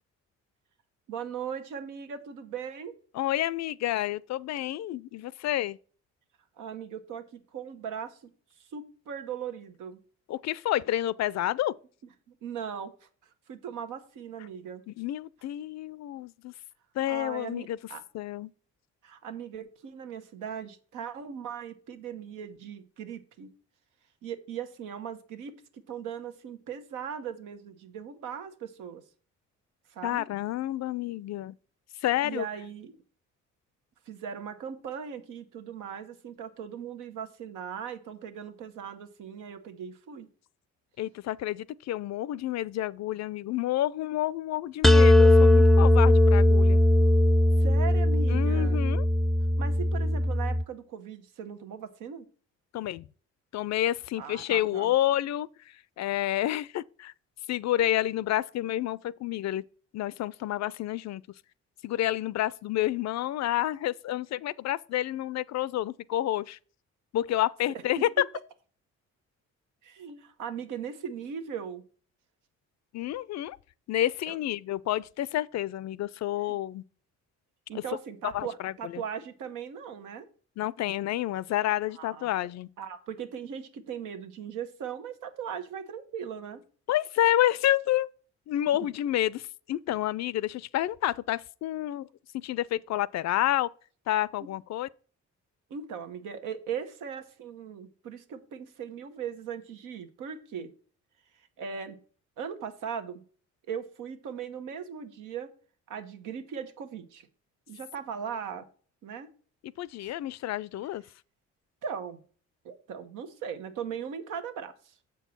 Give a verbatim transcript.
Boa noite, amiga, tudo bem? Oi, amiga, eu tô bem. E você? Ah, amiga, eu tô aqui com o braço super dolorido. O que foi? Treinou pesado? Não, fui tomar vacina, amiga. Meu Deus do céu, Ai, amiga ami- do a- céu. amiga, aqui na minha cidade tá uma epidemia de gripe. E, e assim, é umas gripes que estão dando assim pesadas mesmo, de derrubar as pessoas, sabe? Caramba, amiga. E Sério? aí fizeram uma campanha aqui e tudo mais, assim, para todo mundo ir vacinar e estão pegando pesado assim. Aí eu peguei e fui. Eita, você acredita que eu morro de medo de agulha, amigo? Morro, morro, morro de medo. Eu sou muito covarde pra agulha. Sério, amiga? Uhum, Mas e, por exemplo, na época do Covid, você não tomou vacina? tomei. Tomei assim, Ah, fechei o tá. olho, é, segurei ali no braço que meu irmão foi comigo. Ele... Nós fomos tomar vacina juntos. Segurei ali no braço do meu irmão. Ah, eu eu não sei como é que o braço dele não necrosou, não ficou roxo. Porque eu apertei. Sé- Amiga, nesse nível, Uhum. Nesse eu- nível, pode ter certeza, amiga. Eu sou. Eu então, sou assim, covarde tatua- pra agulha. tatuagem também não, né? Não tenho nenhuma, zerada de Ah, tatuagem. ah, porque tem gente que tem medo de injeção, mas tatuagem vai tranquila, né? Pois é, mas eu morro de medo. Então, amiga, deixa eu te perguntar, tu tá com- sentindo efeito colateral? Tá com alguma coisa? Então, amiga, e- esse é assim, por isso que eu pensei mil vezes antes de ir. Por quê? É, ano passado, eu fui e tomei no mesmo dia a de gripe e a de Covid. Já tava lá, né? E podia misturar as duas? Então, então, não sei, né? Tomei uma em cada braço.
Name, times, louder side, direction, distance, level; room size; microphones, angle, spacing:
voice 1, 1.1-2.9 6.6-8.2 8.6-10.0 12.3-13.1 13.5-14.8 17.1-18.0 19.0-23.5 24.2-29.0 29.9-30.3 32.2-33.0 34.1-40.3 47.6-48.8 49.6-52.2 54.2-54.9 68.0-68.1 69.8-71.8 74.3-74.4 76.5-76.6 77.7-80.3 82.0-82.3 82.8-86.6 94.4-94.5 95.7-100.7 101.6-102.0 102.4-103.2 103.7-105.5 105.9-107.3 107.7-108.7 109.0-109.3 110.0-110.1 111.8-112.2 112.6-114.9, right 7 dB, 90° right, 1.2 m, -39 dB
voice 2, 3.1-5.8 10.3-11.8 15.0-16.5 17.0-17.8 18.1-18.5 30.0-31.5 32.0-32.5 41.0-46.8 48.3-49.0 52.7-53.1 53.5-55.5 56.0-57.1 57.5-59.6 59.9-61.2 61.8-66.6 67.1-68.1 72.9-73.6 73.9-76.8 78.3-79.0 80.6-82.7 86.9-88.1 88.5-92.1 92.3-93.7 94.1-94.9 109.8-111.0, left 13 dB, 60° left, 0.4 m, -29 dB
sound 1, 44.8-50.6, left 1 dB, ahead, 0.3 m, -20 dB
7.5 x 4.6 x 5.8 m
cardioid pair, 90°, 30 cm